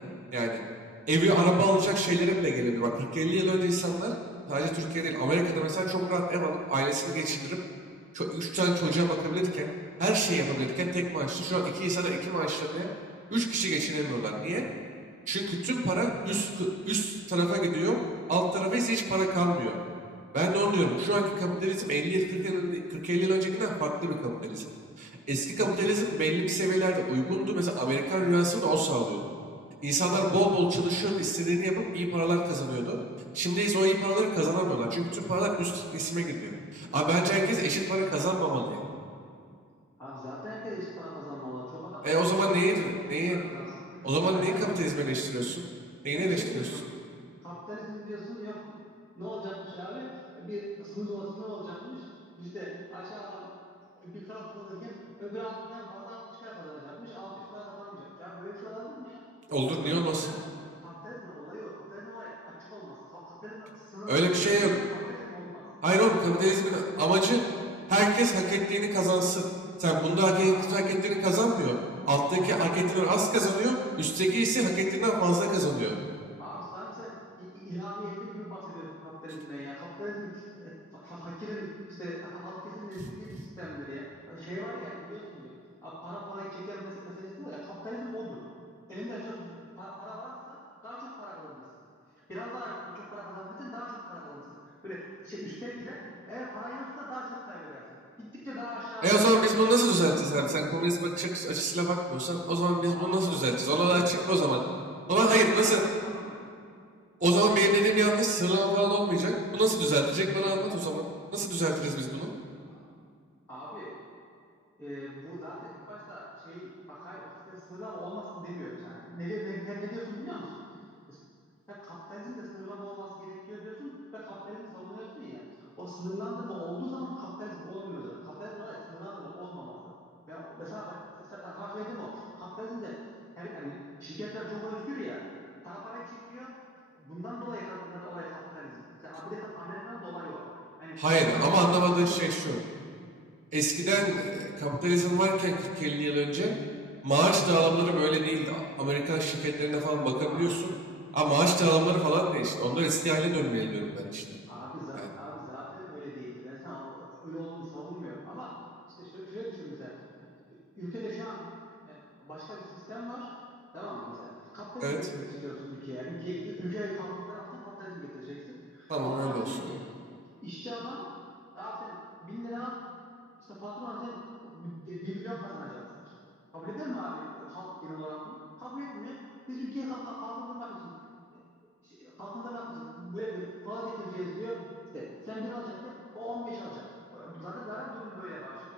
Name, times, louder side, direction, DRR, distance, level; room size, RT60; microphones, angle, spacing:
voice 1, 1.1-4.1 4.5-7.6 8.1-9.7 10.0-12.9 13.3-14.6 15.3-18.0 18.3-19.7 20.3-24.6 25.0-29.2 29.8-33.0 33.3-38.8 42.0-43.4 44.0-45.6 46.0-46.6 59.5-60.3 64.1-64.7 65.8-67.4 67.9-69.4 69.8-71.7 72.1-76.0 83.0-83.1 99.0-104.6 105.1-105.8 107.2-112.3 141.0-142.6 143.5-146.5 147.0-150.7 151.1-154.2 155.0-155.1 164.8-165.0 168.9-169.4, right 1 dB, 35° right, 1 dB, 1.2 m, -27 dB
voice 2, 40.0-44.8 46.1-47.1 47.4-48.8 49.2-52.1 52.4-53.5 54.0-59.2 59.6-60.4 60.8-65.6 66.6-66.8 70.4-70.9 72.3-73.0 76.4-85.5 85.8-88.4 88.9-91.6 92.3-96.0 96.3-97.8 98.2-99.4 102.8-104.4 105.2-106.5 112.7-112.8 113.5-114.0 114.8-120.6 121.1-121.2 121.7-129.9 130.3-133.0 133.3-135.3 135.6-136.5 136.9-140.5 140.8-142.2 150.2-150.4 154.5-158.5 158.9-161.4 161.8-163.3 163.7-169.8 170.0-170.1 170.4-171.1 171.5-172.8 173.4-176.1 176.5-179.2 179.5-180.9 181.3-181.4 181.8-184.6 184.9-186.9 187.1-188.7, equal, 15° left, -12 dB, 2.3 m, -41 dB
14.5 x 12.0 x 3.0 m, 2.2 s
head